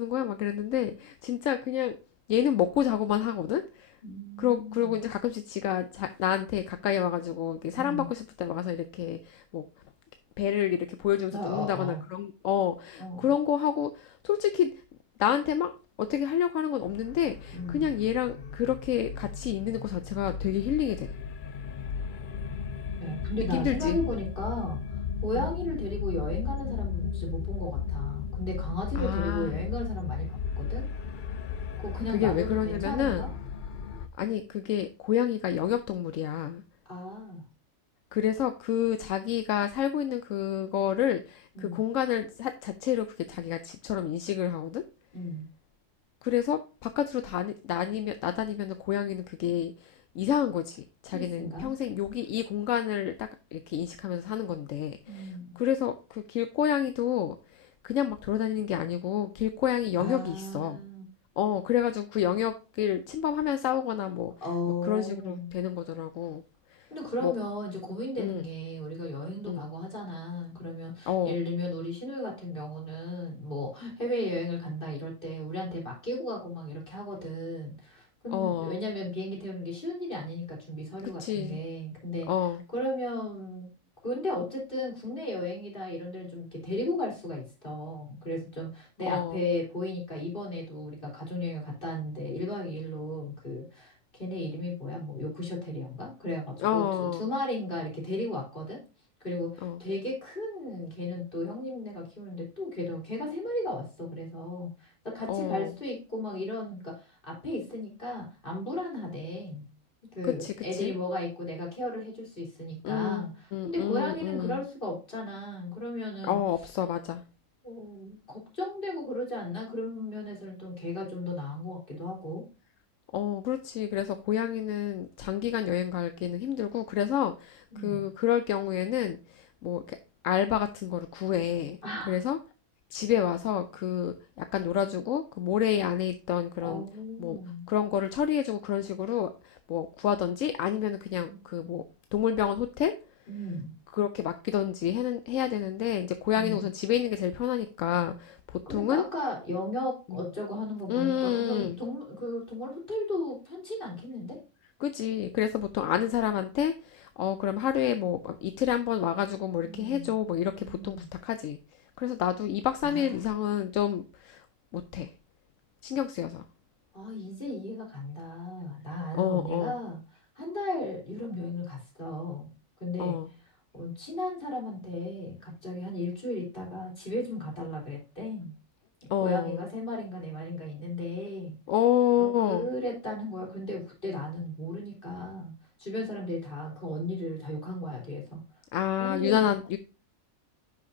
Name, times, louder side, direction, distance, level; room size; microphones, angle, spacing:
voice 1, 0.0-2.0 2.3-3.9 4.4-9.7 10.4-14.7 15.2-15.7 16.0-21.1 23.4-24.0 25.3-25.5 29.0-29.6 32.1-33.2 34.2-36.6 38.1-44.8 46.2-55.3 55.6-60.8 61.4-64.3 64.8-66.4 67.2-67.3 68.2-68.4 69.5-69.7 71.1-71.4 78.3-78.8 81.2-81.6 82.3-82.6 89.1-89.4 96.6-97.2 99.6-99.8 105.3-105.7 110.4-110.5 110.8-110.9 112.8-114.6 116.3-117.2 123.1-130.0 130.2-131.8 132.1-132.4 132.9-136.8 137.2-137.4 137.7-141.8 142.1-142.9 144.0-149.0 150.1-150.2 150.9-151.8 154.8-161.0 161.2-161.6 162.0-164.4 164.7-165.1 165.8-166.4 169.2-169.8 173.0-173.3 179.1-179.6 181.7-182.7 188.7-189.8, left 10 dB, 70° left, 0.9 m, -29 dB
voice 2, 4.0-5.0 7.7-8.1 11.3-12.0 13.0-13.3 17.5-17.8 23.0-30.9 31.8-33.3 36.9-37.4 41.5-41.8 45.1-45.5 51.1-51.8 55.1-55.6 60.0-61.1 64.4-65.5 66.9-83.7 84.0-98.8 99.2-109.7 110.1-116.4 117.6-122.5 127.7-128.0 131.8-132.2 136.6-137.7 141.3-141.8 143.3-143.7 146.3-146.6 148.7-154.4 159.6-160.1 160.6-161.1 162.8-163.7 166.9-170.0 170.4-172.5 172.8-173.2 173.7-178.5 179.0-181.6 182.2-185.5 185.8-188.4 189.0-189.5, left 1 dB, 35° left, 3.8 m, -35 dB
sound 1, 16.8-34.1, left 6 dB, 90° left, 0.4 m, -35 dB
10.0 x 5.7 x 2.6 m
omnidirectional pair, 1.5 m